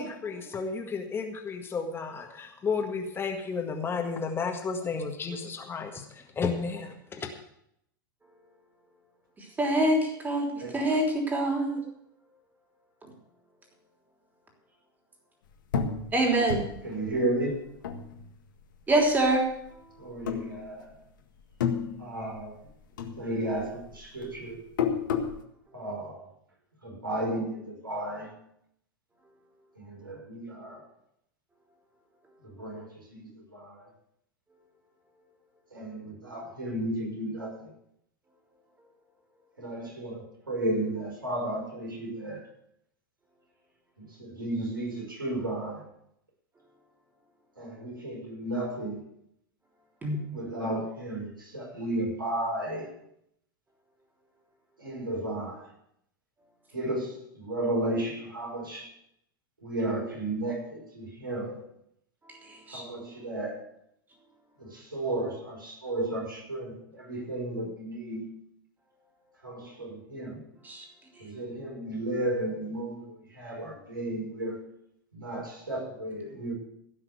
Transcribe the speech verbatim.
decrease so you can increase, oh God. Lord, we thank you in the mighty and the matchless name of Jesus Christ. Amen. We thank you, God. We thank you, God. Amen. Can you hear me? Yes, sir. Glory to God. Uh, thank you guys for the scripture, uh, abiding in the vine, and that we are the branches, he's the vine, and without him we can do nothing. And I just want to pray into that. Father, I thank you that you said, Jesus, he's the true vine, and we can't do nothing without him except we abide in the vine. Give us revelation of how much we are connected to him, how much that the source, our source, our strength, everything that we need comes from him. Because in him we live and we move and we have our being. We're not separated. We're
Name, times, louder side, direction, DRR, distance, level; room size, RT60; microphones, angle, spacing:
voice 1, 0.0-7.3, left 5 dB, 20° left, 3 dB, 1.7 m, -32 dB
voice 2, 9.6-10.4 10.7-11.8 16.1-16.7 18.9-19.4 50.0-50.2 62.7-62.8 70.7-70.8, right 1 dB, 15° right, 1 dB, 3.4 m, -25 dB
voice 3, 10.6-10.9 16.8-17.6 20.0-20.9 22.0-22.6 23.2-24.6 25.7-26.3 26.8-28.3 29.8-30.8 32.4-33.9 35.7-37.7 39.6-42.5 44.0-45.9 47.6-49.0 50.3-52.9 54.8-55.7 56.7-58.9 59.6-61.7 62.7-63.6 64.6-68.3 69.4-70.5 71.2-74.6 75.1-76.5, right 1 dB, 80° right, -2 dB, 5.6 m, -33 dB
sound 1, 15.7-18.6 18.9-19.7 20.2-21.1 21.4-22.7 23.0-25.4, left 7 dB, 65° left, 1.7 m, -32 dB
16.5 x 6.1 x 8.0 m, 0.75 s
figure-of-eight pair, 90°, 11 cm